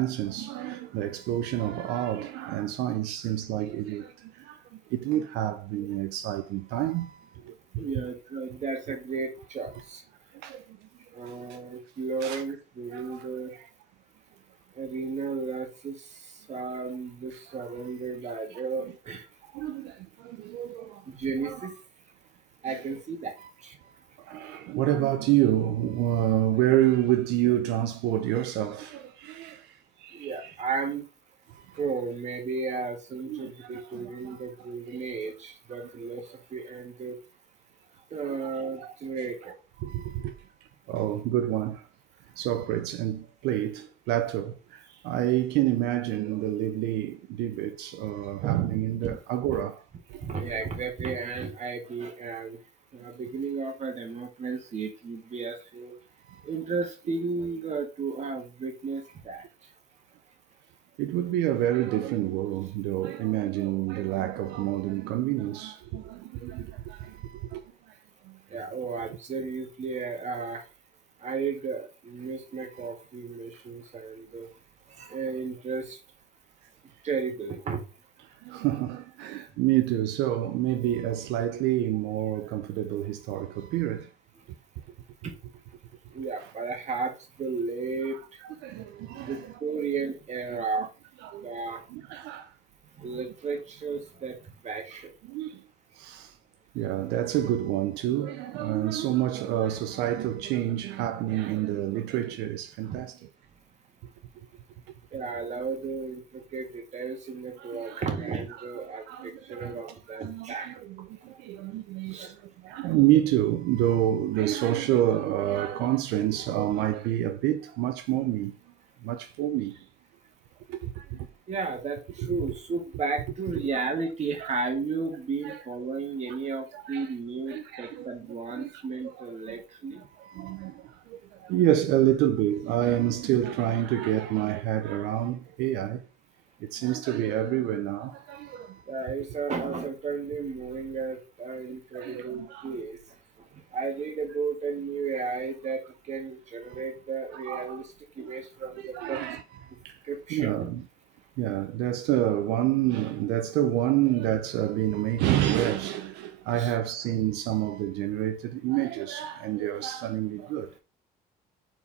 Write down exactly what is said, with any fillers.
Since the explosion of art and science seems like it would, it would have been an exciting time. Yeah, th- that's a great choice. Uh, Florence during the Renaissance are surrounded by the Genesis. I can see that. What about you? Uh, where would you transport yourself? Yeah, I'm for maybe a century during the Golden Age, the philosophy and the uh, theater. Oh, good one. Socrates and Plate, Plato. I can imagine the lively debates uh, happening in the agora. Yeah, exactly. And I be um, uh, beginning of a democracy, it would be uh, so interesting uh, to have witnessed that. It would be a very different world, though. Imagine the lack of modern convenience. Yeah, oh, absolutely. Uh, I did uh, miss my coffee machines and uh, interest terribly. Me too. So maybe a slightly more comfortable historical period. Yeah, perhaps the late Victorian era, the literature's that fashion. Yeah, that's a good one too. And so much uh, societal change happening in the literature is fantastic. Yeah, I love the intricate details in the poetry and the architecture of that time. Me too, though the social uh, constraints uh, might be a bit much more me, much for me. Yeah, that's true. So back to reality, have you been following any of the new tech advancement uh, lately? Yes, a little bit. I am still trying to get my head around A I. It seems to be everywhere now. Yeah, it's uh, uh, certainly moving at an incredible pace. I read about a new A I that can generate the realistic image from the text description. Yeah, yeah, that's the one. That's the one that's uh, been making waves. I have seen some of the generated images, and they are stunningly good.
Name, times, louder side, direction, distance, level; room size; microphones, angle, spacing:
voice 1, 0.0-4.1 4.4-4.6 4.9-7.9 10.4-10.6 12.2-12.4 12.9-13.2 19.5-21.0 21.4-21.6 22.6-22.8 23.4-23.5 24.3-29.6 30.0-30.5 33.3-34.0 34.9-35.1 38.2-38.5 38.8-38.9 39.8-40.3 40.9-41.8 42.4-49.8 50.1-50.2 56.3-56.4 61.0-67.6 78.4-84.1 88.4-89.4 90.5-90.6 91.2-91.5 91.9-92.5 95.3-95.5 96.0-96.3 96.7-103.2 107.6-108.0 109.1-109.7 110.2-112.3 112.6-118.5 119.0-119.8 120.7-121.3 122.2-122.4 124.4-124.5 125.4-125.5 126.3-126.4 126.7-127.0 127.5-128.1 128.5-128.7 129.5-129.6 130.2-136.0 136.6-138.8 141.7-142.7 146.7-146.8 147.3-147.8 148.2-148.3 148.8-149.4 149.8-149.9 150.3-150.8 151.4-160.7, right 13 dB, 90° right, 0.6 m, -28 dB
voice 2, 7.8-10.0 11.1-13.5 14.7-19.3 21.1-21.8 22.6-23.4 23.6-23.7 30.1-31.0 31.8-37.2 38.1-39.5 48.2-48.3 49.0-49.2 49.5-49.6 50.2-52.6 52.9-55.9 56.4-59.4 68.5-70.7 71.2-74.5 74.9-76.0 77.0-77.8 85.2-85.3 86.1-88.4 89.1-90.9 91.4-91.8 93.0-95.1 102.9-103.0 105.1-110.8 112.1-112.3 121.5-130.0 138.9-143.0 143.4-149.2 150.0-150.5 156.6-156.7, right 4 dB, 45° right, 1.7 m, -34 dB
4.6 x 4.2 x 5.2 m
cardioid pair, 110°, 17 cm